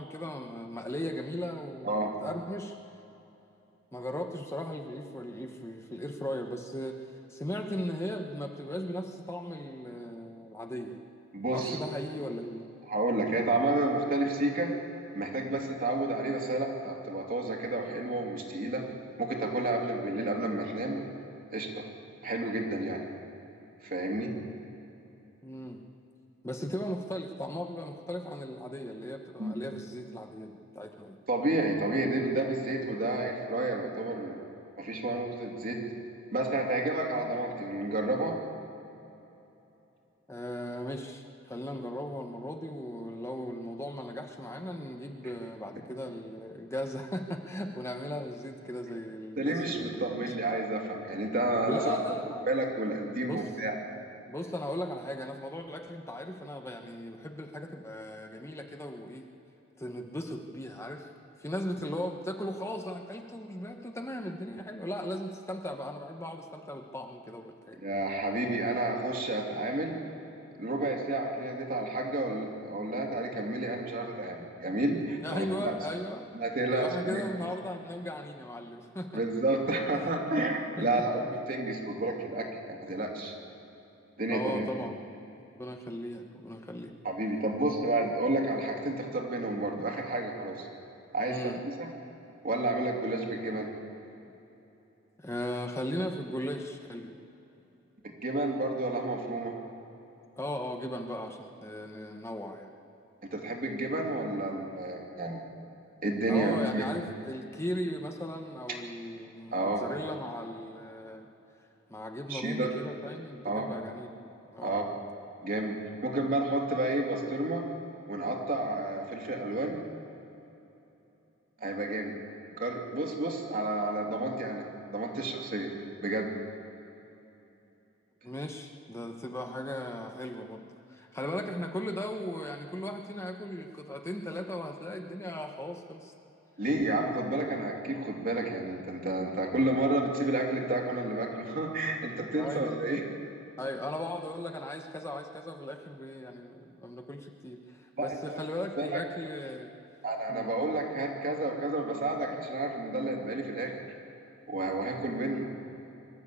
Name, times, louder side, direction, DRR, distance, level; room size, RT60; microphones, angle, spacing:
voice 1, 0.0-2.8 3.9-11.0 11.5-12.7 25.4-25.8 26.4-31.2 40.3-50.3 51.7-52.5 53.2-53.5 54.3-59.3 59.8-61.1 61.4-67.8 75.2-76.2 76.7-79.2 80.8-80.9 84.3-85.0 85.6-86.9 91.2-91.6 95.2-97.1 100.4-102.7 106.3-111.3 111.9-114.2 114.5-114.8 128.2-136.1 142.3-142.8 143.6-149.7 150.3-150.5, equal, 15° left, 3 dB, 1.1 m, -37 dB
voice 2, 11.3-11.8 12.9-14.7 15.1-18.9 19.2-21.0 21.5-21.9 22.2-23.0 23.8-24.3 29.4-29.6 31.3-34.4 34.8-35.8 36.3-38.4 49.4-52.0 52.4-53.7 67.8-70.0 70.6-75.7 76.3-77.2 79.1-83.3 84.2-84.7 87.0-90.7 91.1-91.5 91.8-91.9 92.4-93.7 98.2-99.5 103.2-105.4 106.0-106.9 109.5-109.8 112.3-112.7 113.4-113.7 114.6-114.8 115.4-115.8 116.0-117.7 118.1-119.8 121.6-122.1 122.5-125.7 126.0-126.3 136.6-143.0 148.0-148.4 148.8-149.0 150.0-153.7 154.5-155.5, right 2 dB, 45° right, 1 dB, 2.8 m, -30 dB
23.5 x 13.5 x 8.5 m, 2.9 s
head